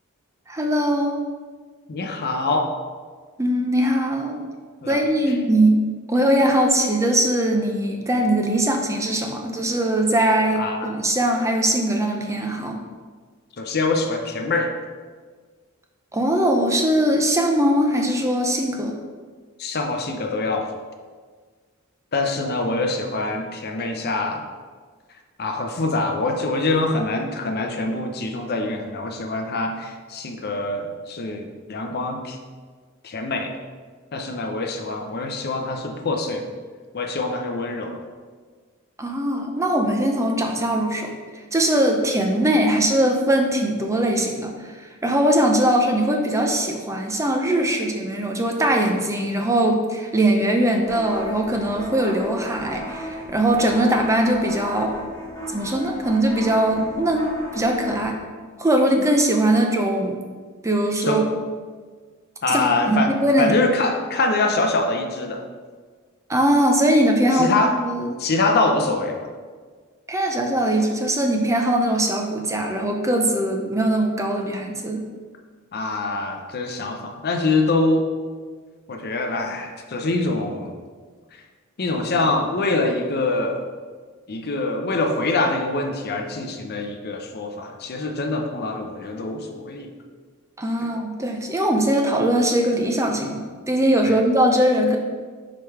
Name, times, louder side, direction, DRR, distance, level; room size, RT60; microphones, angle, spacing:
voice 1, 0.5-1.2 3.4-4.4 4.9-12.8 16.1-19.0 39.0-41.1 41.5-55.0 55.5-57.2 57.5-58.2 58.6-60.2 60.6-61.2 62.5-63.5 66.3-68.2 70.1-75.1 90.6-95.0, right 1 dB, 15° right, 2 dB, 0.5 m, -21 dB
voice 2, 1.9-2.7 4.8-5.0 10.5-10.9 13.6-14.7 19.6-20.7 22.1-24.4 25.4-32.4 33.0-33.5 34.1-36.5 36.9-38.0 61.0-61.2 62.4-65.4 67.3-67.8 68.2-69.3 75.7-78.1 78.9-80.7 81.3-81.4 81.8-83.7 84.3-89.9 94.0-94.2, left 2 dB, 45° left, 4 dB, 0.6 m, -24 dB
sound 1, 50.9-58.1, equal, 20° left, 1.9 m, -35 dB
5.2 x 4.8 x 4.7 m, 1.5 s
head